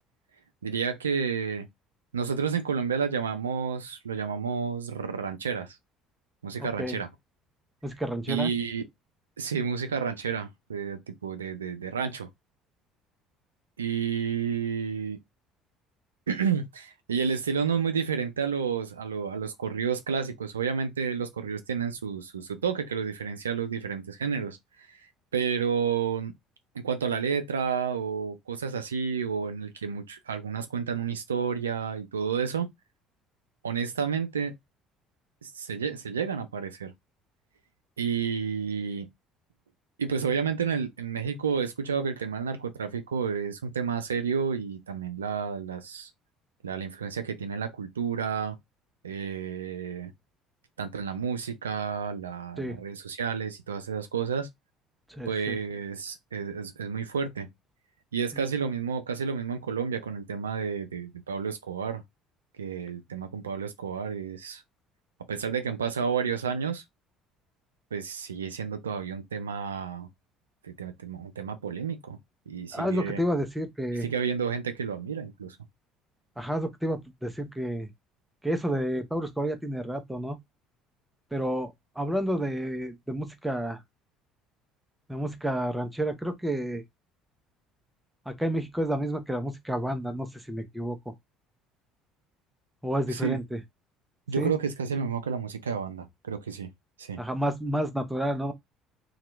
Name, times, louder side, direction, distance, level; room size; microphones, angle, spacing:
voice 1, 0.6-1.7 2.1-5.8 6.4-7.1 8.3-8.9 9.4-12.3 13.8-15.2 16.3-24.6 24.9-25.0 25.3-26.3 26.7-32.7 33.6-34.5 35.4-36.9 38.0-39.1 40.0-46.1 46.6-48.6 49.0-50.1 50.8-54.5 55.3-57.5 58.1-62.0 62.6-64.6 65.3-66.8 67.9-70.1 70.6-72.2 72.5-73.2 73.9-75.6 93.1-93.4 94.3-96.7 97.0-97.2, right 6 dB, 75° right, 0.4 m, -30 dB
voice 2, 6.6-7.0 7.8-8.5 52.6-52.8 55.1-55.6 58.3-58.5 72.7-74.1 76.4-77.9 78.4-80.4 81.3-83.8 85.1-86.8 88.3-91.0 92.8-93.6 94.4-94.5 97.2-98.5, equal, 5° right, 0.7 m, -30 dB
2.8 x 2.3 x 3.1 m
figure-of-eight pair, 55°, 0 cm